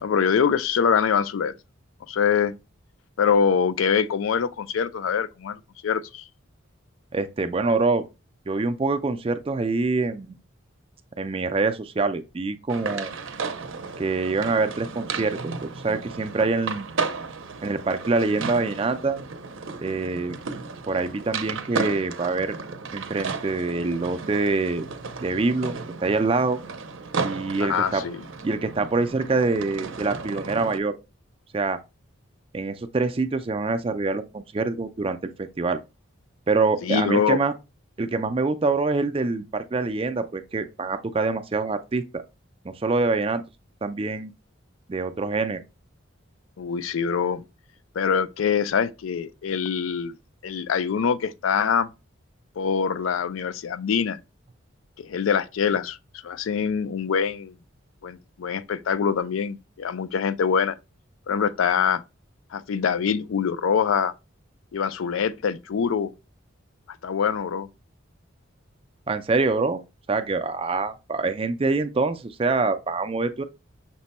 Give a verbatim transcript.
No, pero yo digo que eso se lo gana Iván Zuleta. No sé, pero que ve cómo ves los conciertos, a ver, cómo ves los conciertos. Este, bueno, bro, yo vi un poco de conciertos ahí en, en mis redes sociales. Vi como que iban a haber tres conciertos. Tú sabes que siempre hay en, en el Parque La Leyenda Vallenata. Eh, por ahí vi también que va a haber enfrente del lote de, de Biblo, que está ahí al lado, y el que Ah, está, sí. y el que está por ahí cerca de, de la Pilonera Mayor. O sea, en esos tres sitios se van a desarrollar los conciertos durante el festival. Pero Sí, a mí el que bro. más, el que más me gusta, bro, es el del Parque La Leyenda, pues que van a tocar demasiados artistas, no solo de vallenatos, también de otros géneros. Uy, sí, bro. Pero es que, ¿sabes qué? El, el, hay uno que está por la Universidad Dina, que es el de las chelas. Eso hacen un buen, buen, buen espectáculo también. Lleva mucha gente buena. Por ejemplo, está Jafid David, Julio Rojas, Iván Zuleta, El Churo. Está bueno, bro. Ah, en serio, bro. O sea, que va, va a haber gente ahí entonces, o sea, va a mover todo,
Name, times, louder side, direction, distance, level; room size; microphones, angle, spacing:
voice 1, 0.0-1.5 2.1-2.5 3.2-6.2 27.6-28.2 36.8-37.4 46.6-47.4 48.0-50.1 50.4-51.9 52.6-54.2 55.0-56.0 56.2-57.5 58.0-60.7 61.3-62.0 62.5-64.1 64.7-66.1 67.0-67.7, left 6 dB, 80° left, 0.4 m, -24 dB
voice 2, 7.1-8.0 8.5-10.4 11.2-13.1 14.0-16.9 17.6-19.2 19.8-20.4 20.9-22.5 22.9-24.9 25.2-26.6 27.2-28.0 28.4-31.0 31.5-31.8 32.5-35.8 36.5-37.5 38.0-42.0 42.6-43.4 43.8-44.3 44.9-45.6 69.1-69.8 70.1-73.4, right 3 dB, 25° right, 0.4 m, -25 dB
sound 1, 12.7-30.8, right 4 dB, 75° right, 0.6 m, -34 dB
6.0 x 2.2 x 4.1 m
head